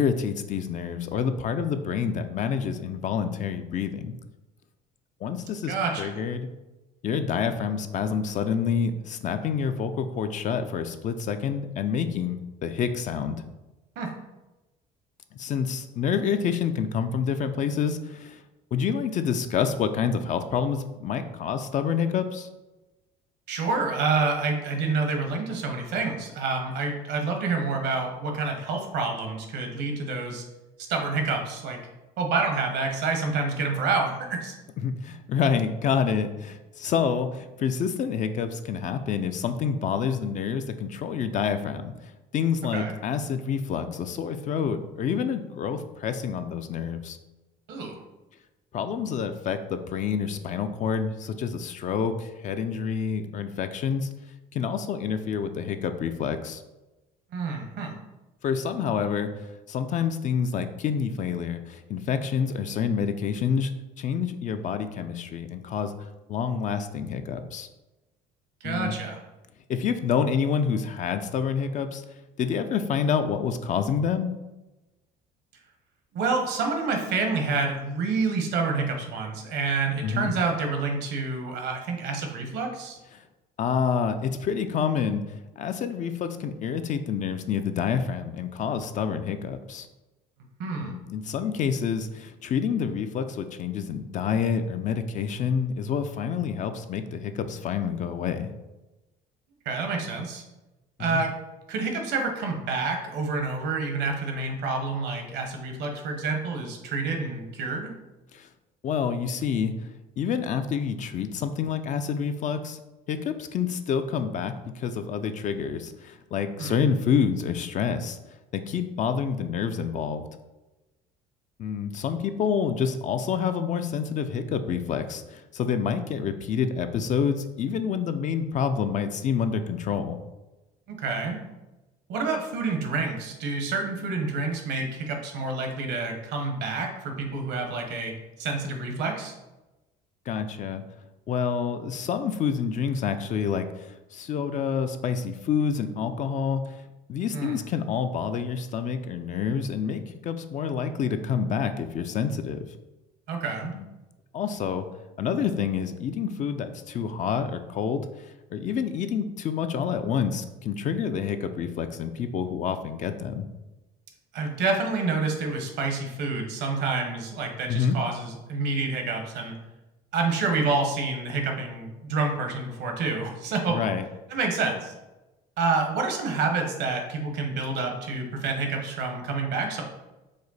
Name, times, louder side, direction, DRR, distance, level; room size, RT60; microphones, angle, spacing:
voice 1, 0.0-4.1 5.2-6.5 7.0-13.4 15.3-18.4 18.7-22.5 34.8-41.9 42.3-47.2 48.7-54.1 54.5-56.6 58.4-63.7 64.0-65.9 66.3-67.7 68.6-68.9 69.7-72.0 72.4-74.3 80.0-80.3 83.1-83.2 83.6-89.9 90.8-98.5 101.0-101.2 108.3-108.5 108.8-109.7 110.2-112.8 113.1-118.2 118.5-120.2 121.6-130.2 140.3-140.8 141.3-146.8 147.1-152.7 153.7-153.9 154.3-154.9 155.2-163.5 167.7-168.0 173.7-174.1, left 7 dB, 45° left, 9 dB, 0.4 m, -28 dB
voice 2, 5.7-6.2 14.0-14.1 23.5-30.4 30.9-31.8 32.2-34.5 42.7-43.0 47.7-47.9 57.3-58.0 68.6-69.2 76.1-83.0 90.6-90.9 99.6-100.4 101.0-101.3 101.7-107.9 116.6-116.7 130.9-131.4 132.1-138.1 138.4-139.3 147.3-147.6 153.3-153.7 164.3-169.5 170.1-173.8 174.3-174.9 175.6-179.8, right 4 dB, 70° right, 4 dB, 0.9 m, -28 dB
4.9 x 2.1 x 4.0 m, 1.0 s
supercardioid pair, 90°, 18 cm